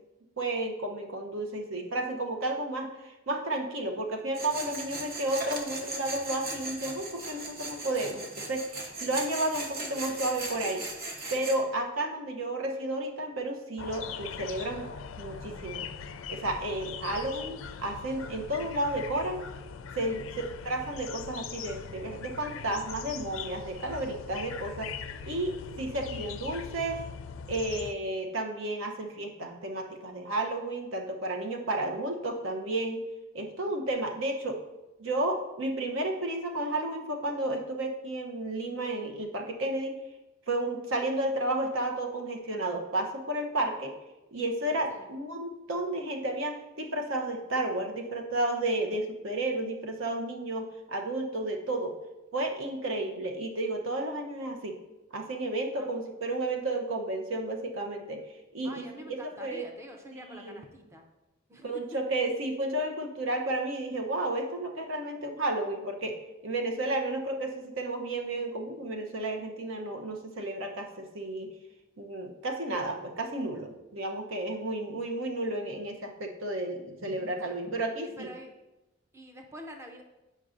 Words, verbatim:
jueguen, comen con dulces y se disfracen, como que algo más, más tranquilo, porque al fin y al cabo los niños ven que otros en otros lados lo hacen y dicen, no, porque nosotros no podemos. Entonces lo han llevado un poquito más suave por ahí. Pero acá donde yo resido ahorita en Perú sí lo, lo celebran muchísimo. O sea, en Halloween hacen, en todos lados decoran, se, se trazan de cosas así, de, de, de fantasmas, de momias, de calaveritas, de cosas, y sí se piden dulces, eh, también hacen fiestas temáticas de Halloween, tanto para niños, para adultos también, es todo un tema. De hecho, yo, mi primera experiencia con Halloween fue cuando estuve aquí en Lima, en el Parque Kennedy. Fue un, saliendo del trabajo estaba todo congestionado, paso por el parque y eso era un montón de gente, había disfrazados de Star Wars, disfrazados de, de superhéroes, disfrazados niños, adultos, de todo. Fue increíble y te digo, todos los años es así, hacen eventos como si fuera un evento de convención básicamente. Y, Ay, a mí me encantaría, te digo, yo iría con la canastita. Fue un choque, sí, fue un choque cultural para mí y dije, wow, esto es lo que es realmente un Halloween, porque en Venezuela, al menos creo que eso sí tenemos bien, bien en común, en Venezuela y Argentina no, no se celebra casi así, casi nada, pues casi nulo, digamos que es muy, muy, muy nulo en, en ese aspecto de celebrar Halloween, pero aquí sí. Pero y, y después la Navidad,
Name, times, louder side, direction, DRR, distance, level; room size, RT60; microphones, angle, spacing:
voice 1, 0.4-10.8 11.3-14.9 15.2-15.9 16.3-19.5 20.0-20.2 20.6-27.0 27.5-33.0 33.3-34.6 35.0-40.0 40.5-43.9 44.3-51.9 52.3-54.8 55.1-58.2 58.5-59.7 60.1-60.6 61.6-66.1 66.4-71.5 72.0-78.3, right 1 dB, 75° right, 3 dB, 0.8 m, -32 dB
Tools, 4.3-11.6, right 2 dB, 45° right, 0.9 m, -38 dB
sound 1, 13.8-27.9, left 6 dB, 80° left, 0.4 m, -41 dB
voice 2, 58.6-61.0 61.5-62.0 77.4-77.6 78.0-78.5 79.1-80.0, equal, 15° right, 2 dB, 0.5 m, -46 dB
8.3 x 5.3 x 2.5 m, 1.0 s
head